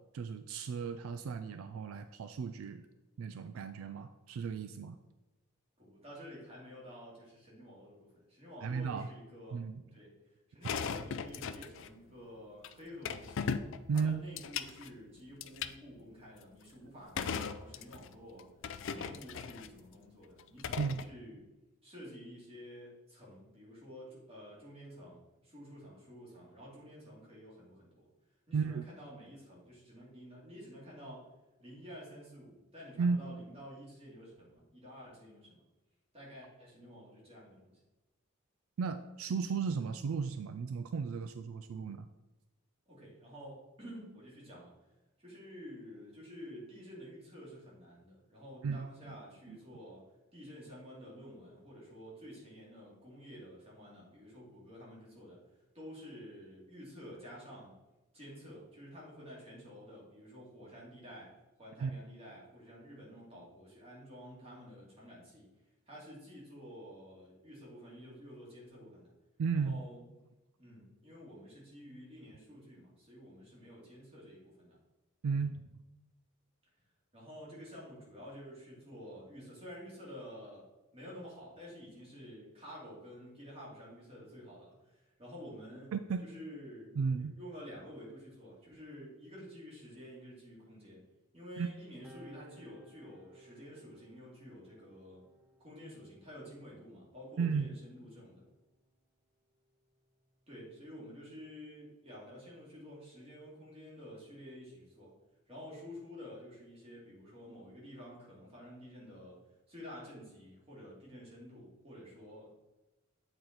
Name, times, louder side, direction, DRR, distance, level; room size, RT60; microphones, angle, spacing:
voice 1, 0.1-2.8 3.2-5.0 8.6-9.1 9.5-9.8 13.9-14.2 20.8-21.0 28.5-28.8 33.0-33.2 38.8-42.1 48.6-49.1 49.5-49.6 61.8-61.9 69.4-69.8 75.2-75.8 85.9-86.2 87.0-87.4 91.6-91.7 97.4-97.7, right 5 dB, 75° right, 10 dB, 0.3 m, -34 dB
voice 2, 5.8-9.6 9.9-10.2 10.5-13.6 13.9-18.5 18.9-21.4 21.8-28.1 28.5-31.3 31.6-35.6 36.1-37.8 42.9-44.7 45.2-50.0 50.3-55.4 55.7-57.7 58.1-65.5 65.9-69.1 69.5-70.0 70.6-74.8 77.1-80.6 80.9-85.9 86.2-91.0 91.3-95.2 95.6-98.5 100.5-105.1 105.5-109.4 109.7-112.5, equal, 30° right, -5 dB, 2.4 m, -50 dB
sound 1, 10.6-11.9 12.6-12.7 13.1-14.9 15.4-15.7 17.2-18.1 18.4-19.7 20.4-21.0, left 6 dB, 60° left, 0.4 m, -38 dB
sound 2, 92.0-99.0 99.9-101.8, right 1 dB, 5° right, 0.6 m, -61 dB
7.8 x 4.4 x 3.9 m, 1.1 s
head